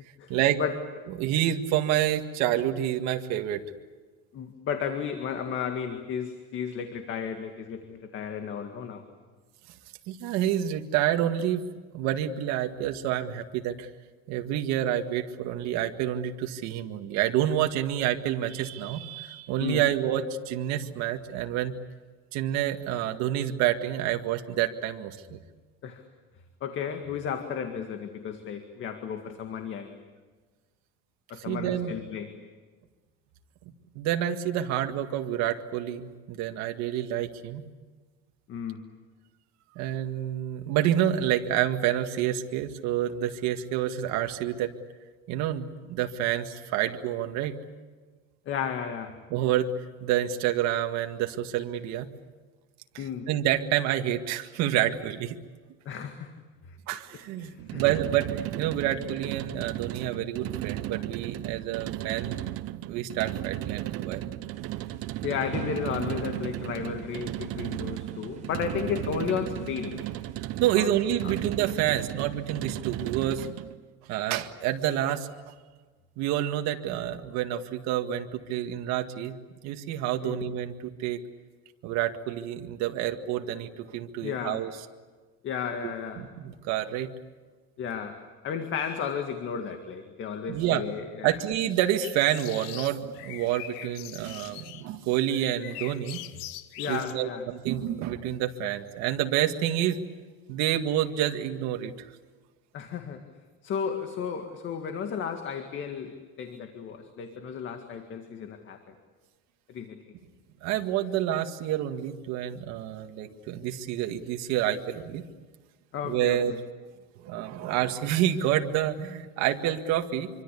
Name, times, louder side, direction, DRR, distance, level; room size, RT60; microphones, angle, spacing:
voice 1, 0.3-0.6 1.1-3.6 10.1-11.7 11.9-13.9 14.3-21.7 22.3-25.4 31.4-32.0 34.0-37.6 39.8-44.7 45.3-47.6 49.3-49.7 50.0-52.1 52.9-55.4 56.9-62.5 62.9-64.2 70.6-73.5 74.1-75.5 76.2-79.4 79.6-81.2 81.8-84.7 85.8-87.1 90.5-90.8 91.2-96.2 96.9-100.0 100.5-101.9 110.6-115.3 116.0-116.5 117.2-120.3, right 11 dB, 65° right, 5 dB, 1.9 m, -28 dB
voice 2, 4.3-9.0 19.6-19.8 25.8-26.0 26.6-30.0 31.3-32.4 38.5-38.8 48.5-49.2 53.0-53.3 55.9-56.3 57.4-57.8 65.2-70.0 70.7-70.9 71.2-71.3 80.2-80.4 84.2-84.6 85.4-86.3 87.8-91.4 96.8-97.4 102.7-103.2 103.6-108.9 109.7-110.0 115.9-116.6, left 7 dB, 40° left, 6 dB, 2.0 m, -33 dB
sound 1, 57.6-73.8, right 15 dB, 50° right, 0.9 m, -35 dB
Thunder / Rain, 64.5-73.5, right 4 dB, 25° right, 7.5 m, -45 dB
sound 2, 92.0-94.9 95.3-97.2, left 15 dB, 90° left, 1.2 m, -42 dB
26.0 x 25.0 x 8.5 m, 1.4 s
cardioid pair, 150°, 29 cm